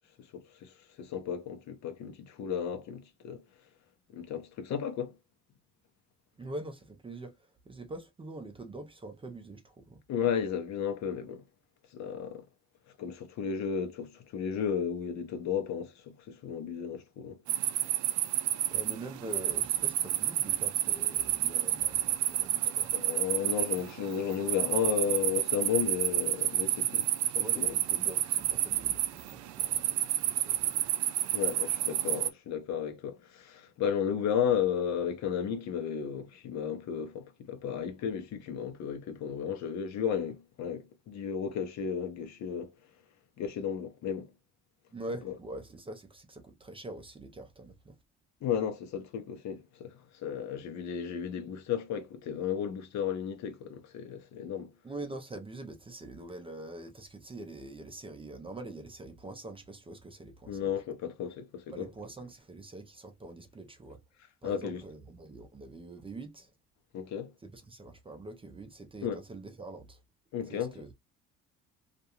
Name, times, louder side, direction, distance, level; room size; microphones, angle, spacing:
voice 1, 0.2-3.4 4.1-5.1 10.1-11.4 11.9-12.4 13.0-17.4 22.6-27.1 27.3-27.7 31.3-42.7 43.4-44.3 45.2-45.3 48.4-54.7 60.5-61.9 64.4-64.8 66.9-67.3 69.0-69.2 70.3-70.8, left 8 dB, 65° left, 0.8 m, -34 dB
voice 2, 6.4-10.0 18.7-22.9 27.4-30.8 44.9-47.9 54.8-60.7 61.7-64.0 64.4-66.5 67.4-70.0 70.5-70.9, right 2 dB, 20° right, 0.5 m, -44 dB
sound 1, 17.5-32.3, right 13 dB, 75° right, 0.5 m, -30 dB
2.5 x 2.2 x 2.8 m
cardioid pair, 95°, 30 cm